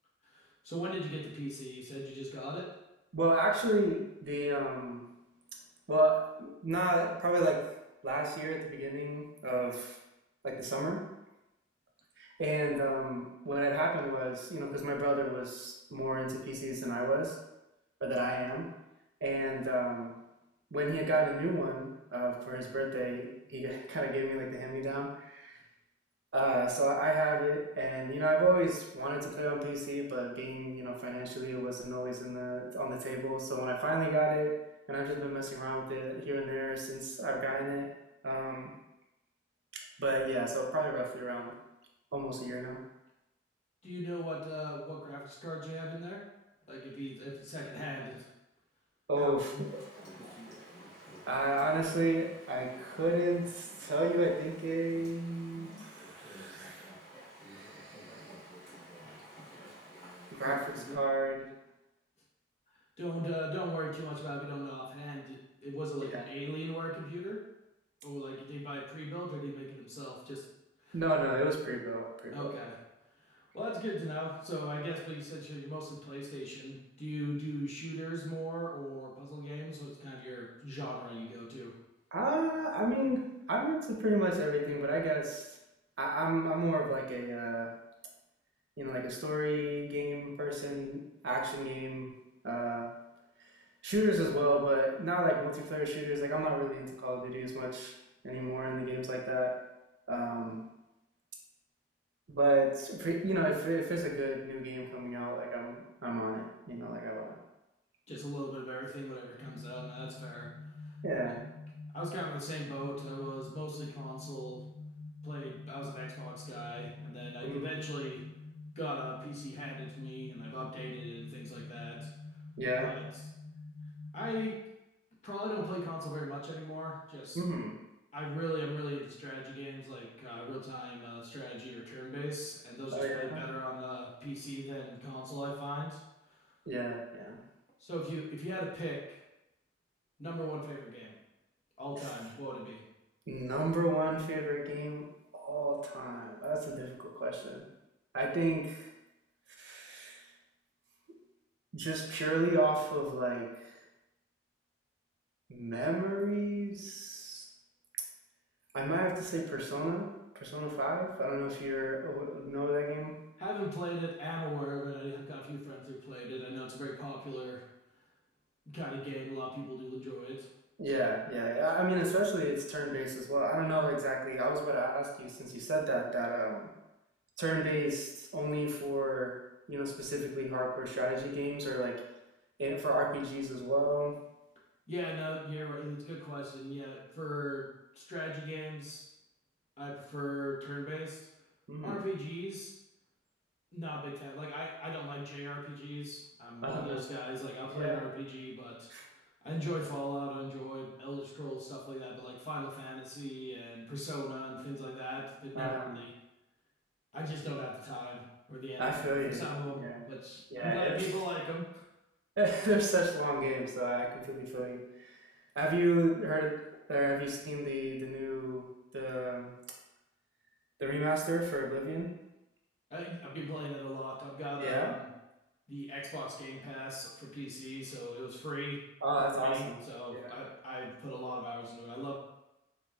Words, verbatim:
So when did you get the P C? You said you just got it? Well, actually, they, um, well, not, probably like last year at the beginning of like the summer. And um, what had happened was, you know, because my brother was more into P Cs than I was, or that I am. And um, when he had gotten a new one uh, for his birthday, he kind of gave me like the hand-me-down. Uh, so I have it, and you know, I've always wanted to play on P C, but being, you know, financially, it wasn't always in the on the table. So when I finally got it, and I've just been messing around with it here and there since I've gotten it. Um, but yeah, so probably roughly around almost a year now. Do you know what uh, what graphics cards you have in there? Like if you if it's second hand. Oh, I honestly I couldn't tell you. I think it. Graphics card. Don't uh, don't worry too much about it if you don't know offhand. It, it was it like yeah. an Alienware computer, or like did he buy it pre-built, or did he make it himself? Just no, no, it was pre-built. pre-built. Okay, well that's good to know. So I guess, but you said you're mostly PlayStation. Do you do shooters more or puzzle games? What's kind of your genre you go to? Uh, I mean, I'm into pretty much everything, but I guess I, I'm I'm more of like a. Uh, You know, like a story game person, action game, uh, shooters as well, but not like multiplayer shooters. Like I'm not really into Call of Duty as much anymore in the games like that. Um, but you know, if if it's a good new game coming out, like I'm I'm on it. You know, like I want it. Just a little bit of everything, whatever comes out. That's fair. Yeah. I was kind of in the same boat. I was mostly console. Played. I was an Xbox guy, and then I eventually. Got a P C handed to me, and I've updated it and things like that. Yeah. But I probably don't play console very much anymore. Just mm-hmm. I really, I'm really into strategy games like uh, real-time uh, strategy or turn-based, and those oh, just yeah. play better on the P C than console. I find. Yeah, yeah. So if you if you had to pick number one favorite game all time, what would it be? Number one favorite game all time. That's a difficult question. I think just purely off of like memories, I might have to say Persona, Persona five. I don't know if you know that game. I haven't played it, I'm aware of it. I've got a few friends who played it. I know it's a very popular kind of game. A lot of people do enjoy it. Yeah, yeah. I mean, especially it's turn-based as well. I don't know exactly. I was about to ask you, since you said that, that um, turn-based only for, you know, specifically hardcore strategy games, or like and for R P Gs as well? Yeah, no, yeah, right. It's a good question. Yeah, for strategy games, I prefer turn-based. Mm-hmm. R P Gs, not a big fan. Like I, I don't like J R P Gs. I'm one uh-huh. of those guys. Like I'll play yeah. an R P G, but I enjoy Fallout. I enjoy Elder Scrolls, stuff like that. But like Final Fantasy and Persona and things like that, they're not uh-huh. really. I just don't have the time or the energy. I feel you. Some of them, yeah. but yeah, people like them. They're such long games, so I completely feel you. Have you heard or have you seen the the new the the remaster for Oblivion? I, I've been playing it a lot. I've got yeah. um, the Xbox Game Pass for P C, so it was free. Oh, that's free, awesome. So yeah. I I put a lot of hours into it. I love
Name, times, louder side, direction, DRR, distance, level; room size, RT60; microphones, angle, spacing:
voice 1, 0.2-2.7 43.8-46.2 46.7-48.3 49.2-49.6 63.0-67.4 68.0-70.4 70.8-71.0 72.3-72.8 73.2-81.7 108.1-110.5 110.8-111.0 111.9-114.6 115.2-118.2 118.8-122.1 122.7-123.0 124.1-124.5 125.2-127.4 128.1-136.0 136.3-136.5 137.8-139.2 140.2-141.1 141.8-142.8 163.4-167.6 168.7-170.5 184.9-187.7 187.9-189.1 189.8-191.3 191.8-192.7 193.7-199.1 199.4-206.1 207.1-209.0 209.3-211.6 222.9-225.1 225.7-228.8 229.3-232.2, equal, 40° left, -4 dB, 0.8 m, -40 dB
voice 2, 3.1-5.0 5.9-7.6 8.0-10.0 10.4-11.0 12.2-17.4 18.0-18.7 19.2-20.1 20.7-25.6 26.3-34.5 34.9-37.9 38.2-38.7 40.0-41.5 42.1-42.8 49.1-49.8 51.3-56.9 57.5-58.2 60.3-61.5 66.1-66.2 70.9-72.5 82.1-85.5 86.0-87.7 88.8-92.1 92.4-92.9 93.8-97.9 98.2-99.5 100.1-100.6 102.3-107.4 111.0-111.4 117.4-117.7 122.6-122.9 127.3-127.7 132.9-133.4 136.7-137.4 143.3-145.0 145.3-147.6 148.1-148.9 149.6-150.2 151.7-153.8 155.5-157.5 158.7-160.1 160.3-163.1 170.8-176.7 177.4-179.3 179.7-182.0 182.6-184.1 191.7-192.0 196.6-197.0 197.7-198.0 198.9-199.0 205.5-206.0 208.8-209.4 209.8-210.0 210.5-211.1 212.4-215.1 215.6-216.6 216.9-218.7 218.9-219.5 220.8-222.1 224.6-224.9 229.0-229.8 230.1-230.3, right 1 dB, 75° right, 1 dB, 0.6 m, -32 dB
Chatter / Stream, 49.6-61.0, equal, 20° left, 1.3 m, -51 dB
sound 1, 109.4-124.4, left 3 dB, 70° left, 0.4 m, -47 dB
4.7 x 2.3 x 2.2 m, 0.92 s
head